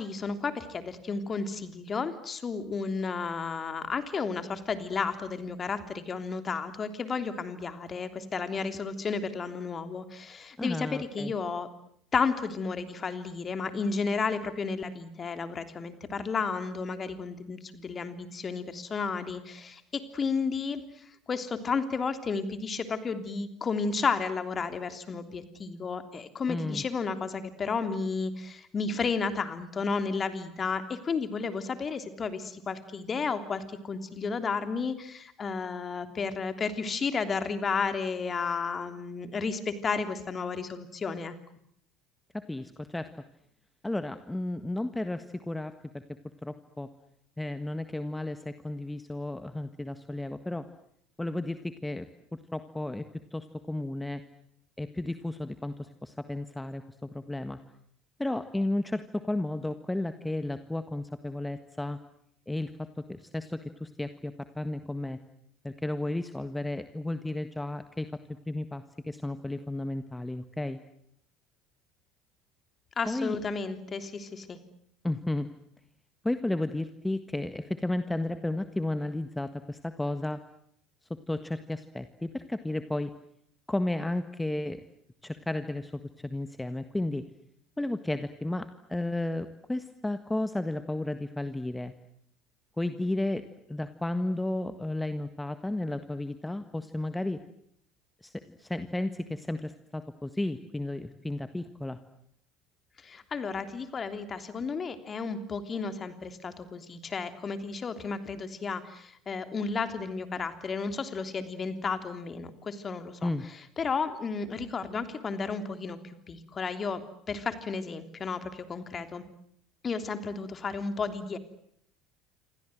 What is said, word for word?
Io sono qua per chiederti un consiglio su un anche una sorta di lato del mio carattere che ho notato e che voglio cambiare. Questa è la mia risoluzione per l'anno nuovo. Devi Ah, sapere che okay. io ho tanto timore di fallire, ma in generale proprio nella vita, eh, lavorativamente parlando, magari con de su delle ambizioni personali e quindi questo tante volte mi impedisce proprio di cominciare a lavorare verso un obiettivo. E come ti Mh. dicevo è una cosa che però mi mi frena tanto, no, nella vita e quindi volevo sapere se tu avessi qualche idea o qualche consiglio da darmi, uhm, per per riuscire ad arrivare a, mhmm, rispettare questa nuova risoluzione, ecco. Capisco, certo. Allora, mhmm, non per rassicurarti perché purtroppo, ehm, non è che un male se condiviso, uhm, ti dà sollievo, però volevo dirti che purtroppo è piuttosto comune, è più diffuso di quanto si possa pensare questo problema. Però in un certo qual modo quella che è la tua consapevolezza e il fatto che stesso che tu stia qui a parlarne con me perché lo vuoi risolvere, vuol dire già che hai fatto i primi passi che sono quelli fondamentali, okay? Poi Assolutamente, sì, sì, sì. Mh-mh. Poi volevo dirti che effettivamente andrebbe un attimo analizzata questa cosa sotto certi aspetti, per capire poi come anche cercare delle soluzioni insieme. Quindi volevo chiederti, ma, ehm, questa cosa della paura di fallire, puoi dire da quando, uhm, l'hai notata nella tua vita? O se magari se se pensi che è sempre stato così, quindi fin da piccola? Allora, ti dico la verità, secondo me è un pochino sempre stato così, cioè, come ti dicevo prima, credo sia eh, un lato del mio carattere, non so se lo sia diventato o meno, questo non lo so, Mh, però mh, ricordo anche quando ero un pochino più piccola, io per farti un esempio, no, proprio concreto, io ho sempre dovuto fare un po' di dieta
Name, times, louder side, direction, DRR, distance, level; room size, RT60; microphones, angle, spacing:
voice 1, 0.0-11.7 12.1-41.4 73.0-74.6 103.0-117.0 117.3-119.2 119.8-121.4, left 5 dB, 30° left, 8 dB, 3.2 m, -32 dB
voice 2, 10.6-11.3 26.5-26.8 42.3-43.1 43.8-46.0 46.4-46.9 47.4-50.7 51.2-52.1 52.3-53.1 53.3-54.2 54.8-57.6 58.2-62.0 62.5-65.2 65.6-68.2 68.5-70.8 73.1-73.4 75.0-75.5 76.2-80.4 81.1-83.1 83.7-84.8 85.2-87.2 87.8-91.9 92.8-93.4 93.7-97.4 98.2-102.0 113.2-113.5, left 1 dB, 10° left, 10 dB, 1.6 m, -33 dB
28.5 x 24.5 x 7.8 m, 0.70 s
figure-of-eight pair, 65°, 0 cm